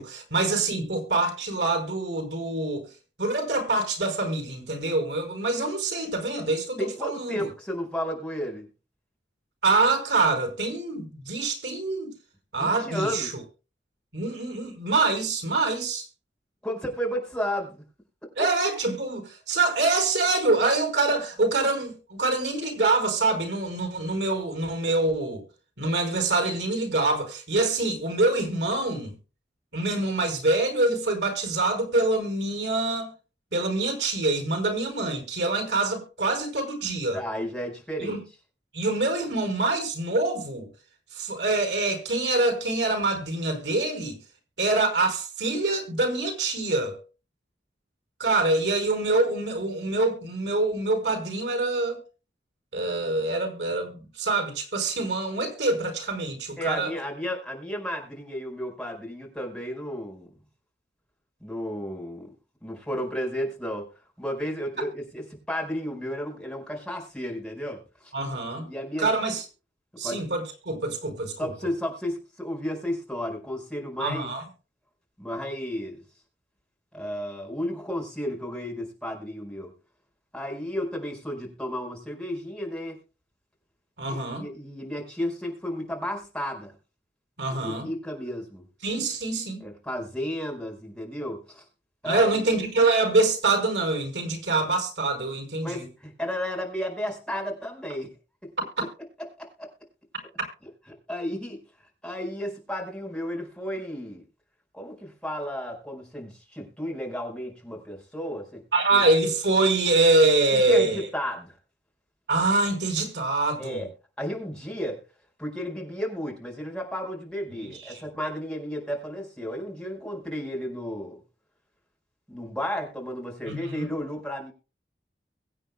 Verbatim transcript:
Mas assim, por parte lá do, do... Por outra parte da família, entendeu? Eu- mas eu não sei, tá vendo? É isso que eu tô te Tem quanto tempo que falando. você não fala com ele? Ah, cara, tem... Vixe, tem... Ah, Vinte anos. bicho. Hum, hum, hum, Mais, mais. Quando você foi batizado. É, tipo, sa- é sério. Aí o cara, o cara, o cara nem ligava, sabe? No, no, no meu, no meu, no meu aniversário ele nem me ligava. E assim, o meu irmão, o meu irmão mais velho, ele foi batizado pela minha, pela minha tia, irmã da minha mãe, que ia lá em casa quase todo dia. Aí já é E, o diferente. e o meu irmão mais novo, f- é, é, quem era, quem era a madrinha dele, era a filha da minha tia. Cara, e aí o meu, o meu, o meu, o meu, o meu padrinho era, era, era, sabe, tipo assim, uma- um E T praticamente. O É, a cara. minha, a minha, a minha madrinha e o meu padrinho também não, não, não foram presentes, não. Uma vez, eu- eu- esse, esse padrinho meu, ele é um, ele é um cachaceiro, entendeu? Aham. E a minha. Cara, mas. Sim, Pode, pode, desculpa, desculpa, só para vocês, desculpa. só pra vocês ouvir essa história. O conselho mais, Aham. mais. ah, o único conselho que eu ganhei desse padrinho meu. Aí eu também sou de tomar uma cervejinha, né? E, Aham. e- e minha tia sempre foi muito abastada, muito Aham. rica mesmo. Sim, sim, É, sim. fazendas, entendeu? É, eu não entendi que ela é abestada, não. Eu entendi que é abastada, eu Mas entendi. ela era meio abestada também. Aí, aí esse padrinho meu, ele foi. Como que fala quando você destitui legalmente uma pessoa? Você Ah, tira. ele foi. é, Interditado. Ah, interditado. É. Aí um dia, porque ele bebia muito, mas ele já parou de beber. Ixi. Essa madrinha minha até faleceu. Aí um dia eu encontrei ele no, no bar, tomando uma cerveja, e ele Uhum. olhou pra mim.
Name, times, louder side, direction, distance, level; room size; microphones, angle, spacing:
voice 1, 0.0-2.9 3.2-7.5 9.6-12.1 12.5-13.4 14.1-16.1 18.4-25.4 25.8-29.2 29.7-33.1 33.5-37.2 38.0-38.2 38.7-40.7 41.1-44.2 44.6-47.0 48.2-52.0 52.7-56.9 68.1-68.7 69.0-69.4 70.0-71.5 74.0-74.4 84.0-84.5 87.4-87.9 88.8-89.6 92.0-95.9 98.8-98.9 108.7-111.1 112.3-113.9 117.5-118.0 123.4-123.9, right 2 dB, 80° right, 4.8 m, -25 dB
voice 2, 6.8-8.7 12.5-13.3 16.6-17.8 37.1-38.2 56.6-60.3 61.4-62.3 62.6-63.9 64.2-68.1 68.7-69.1 70.0-70.2 71.4-74.3 75.2-76.0 76.9-79.7 80.3-83.0 84.1-86.7 87.6-88.7 89.6-91.6 92.0-92.5 95.6-98.1 98.4-98.5 99.4-99.7 101.1-101.6 102.0-104.2 104.7-108.6 108.9-109.0 110.5-111.6 113.6-113.9 114.2-115.0 115.4-121.2 122.3-124.5, equal, 5° left, 4.8 m, -33 dB
23.0 x 9.0 x 2.2 m
head